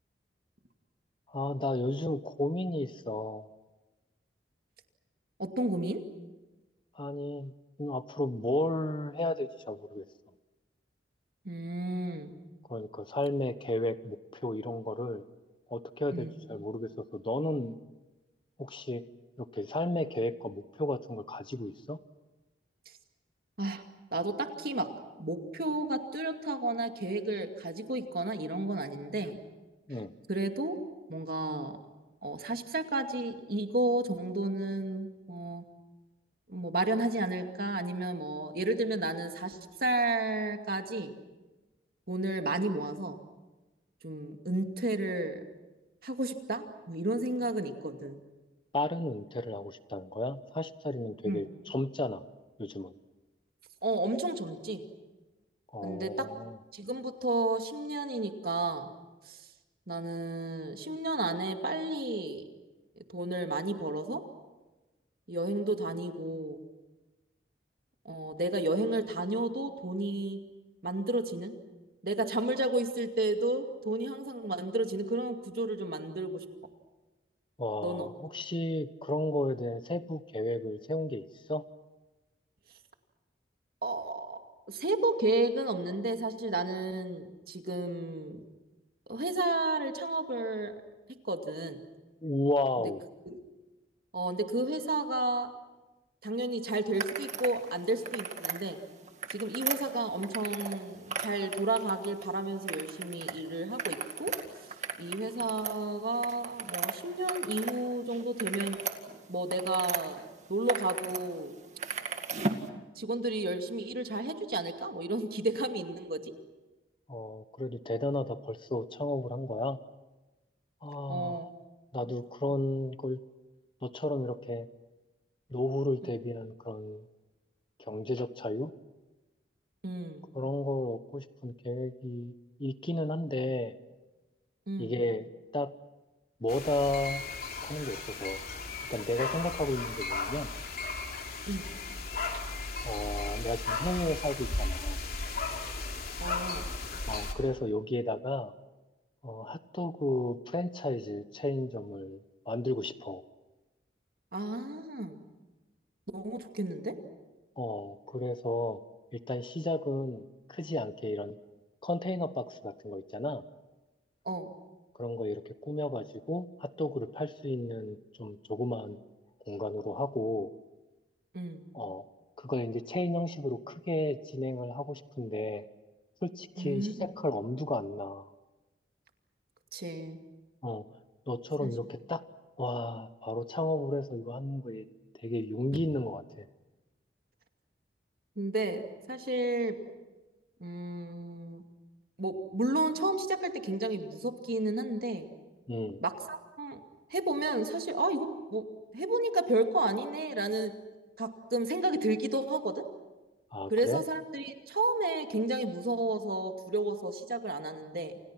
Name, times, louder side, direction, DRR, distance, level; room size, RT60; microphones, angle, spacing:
voice 1, 1.3-3.5 6.9-7.5 7.8-10.0 12.7-15.2 15.7-17.7 18.6-19.0 19.4-22.0 29.9-30.1 48.7-52.2 52.6-52.9 55.7-56.5 77.6-81.2 81.5-81.6 92.2-93.0 117.1-119.8 120.8-121.5 121.9-123.2 123.8-124.7 125.5-127.0 127.8-128.7 130.3-132.3 132.6-133.7 134.8-135.7 136.4-137.2 137.6-138.4 138.9-140.5 142.8-145.0 147.1-148.5 149.2-152.2 152.5-153.2 157.6-158.8 159.1-161.4 161.8-163.4 165.0-169.0 169.5-170.5 171.7-172.0 172.4-175.6 176.2-178.3 180.6-180.8 181.3-182.2 182.6-184.8 185.2-186.5 195.7-196.0 203.5-204.0, left 1 dB, 30° left, 13 dB, 1.0 m, -33 dB
voice 2, 5.4-6.0 11.4-12.4 16.1-16.3 23.6-23.8 24.1-24.9 25.2-29.4 29.9-30.0 30.3-30.8 31.1-31.8 32.2-35.6 36.5-41.1 42.1-43.2 44.0-45.4 46.0-48.2 51.2-51.5 53.8-54.8 55.8-56.3 56.7-58.9 59.3-59.5 59.9-62.4 63.1-64.2 65.3-66.6 68.0-70.4 70.8-71.5 72.0-76.4 77.8-78.1 83.8-84.4 84.7-88.4 89.1-90.8 91.2-91.8 92.8-92.9 93.3-93.4 94.1-95.5 96.2-98.8 99.3-104.4 105.0-108.8 109.3-111.5 113.0-116.3 121.1-121.5 122.0-122.1 129.8-130.3 134.7-134.9 141.5-141.7 146.2-146.7 154.3-155.2 156.1-157.0 164.3-164.5 171.3-171.6 176.6-177.1 179.7-180.2 181.6-181.7 188.4-188.8 189.1-189.8 190.6-191.6 192.2-195.3 196.0-196.8 197.1-198.6 198.9-200.7 201.2-202.9 203.7-208.1, right 2 dB, 55° right, 5 dB, 2.3 m, -32 dB
sound 1, 96.9-97.5 97.9-98.6 99.1-100.8 101.1-102.3 102.7-103.3 103.7-107.8 108.1-110.0 110.5-111.2 111.5-112.7, right 5 dB, 40° right, 2.1 m, -36 dB
sound 2, 136.5-147.3, left 3 dB, 55° left, 3.3 m, -36 dB
29.5 x 28.0 x 6.0 m, 1.1 s
head